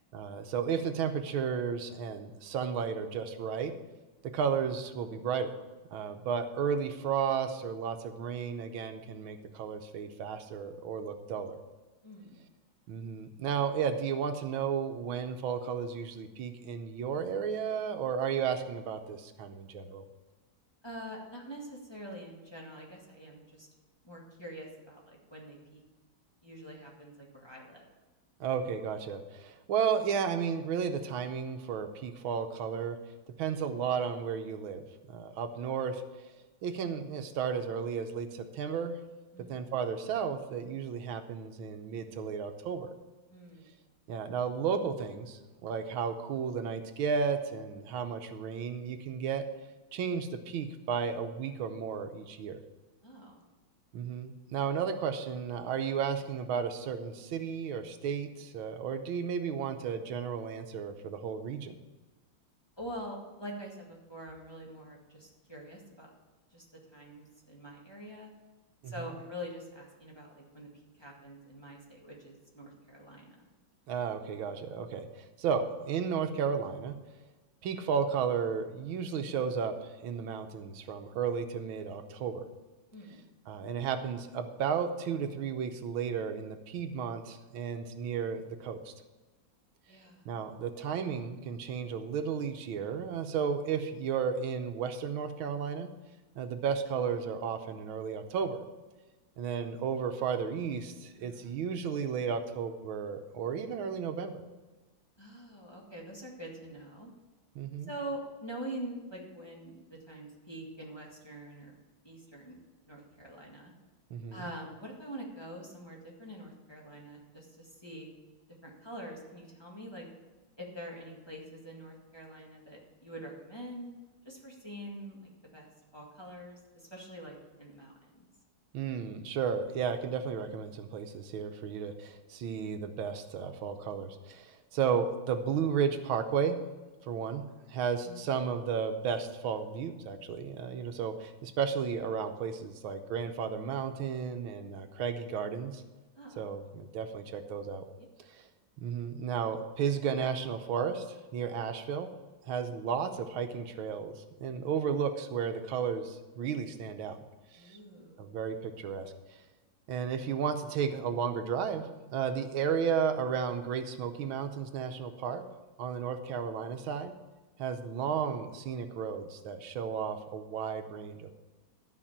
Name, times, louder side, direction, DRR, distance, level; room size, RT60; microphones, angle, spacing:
voice 1, 0.1-3.7 4.3-5.5 5.9-11.6 12.9-20.0 28.4-33.0 33.4-34.8 35.1-36.0 36.6-39.0 39.5-42.9 44.1-49.4 49.9-52.6 53.9-61.8 68.8-68.9 73.9-77.0 77.6-82.4 83.5-88.9 90.3-95.9 96.4-98.6 99.4-104.3 107.5-107.9 114.1-114.4 128.7-136.6 137.1-137.4 137.7-145.8 146.4-147.8 148.8-152.1 152.4-157.2 157.5-157.8 158.2-159.4 159.9-165.4 165.8-167.1 167.6-171.3, right 7 dB, 85° right, 8 dB, 1.6 m, -33 dB
voice 2, 12.0-12.4 20.8-23.7 24.0-25.8 26.4-27.9 39.3-39.5 43.3-43.7 53.0-53.4 62.8-66.1 66.5-66.6 66.9-68.3 68.9-70.7 70.9-73.4 82.9-83.2 89.9-90.3 101.2-101.5 105.2-107.1 107.9-111.8 112.0-112.6 112.9-113.7 114.3-118.1 118.6-120.0 120.6-123.9 124.2-125.2 125.5-125.7 125.9-128.3 138.0-138.3 146.1-146.4 157.6-158.3, right 1 dB, 15° left, -4 dB, 1.9 m, -45 dB
12.5 x 5.3 x 7.3 m, 1.2 s
omnidirectional pair, 2.2 m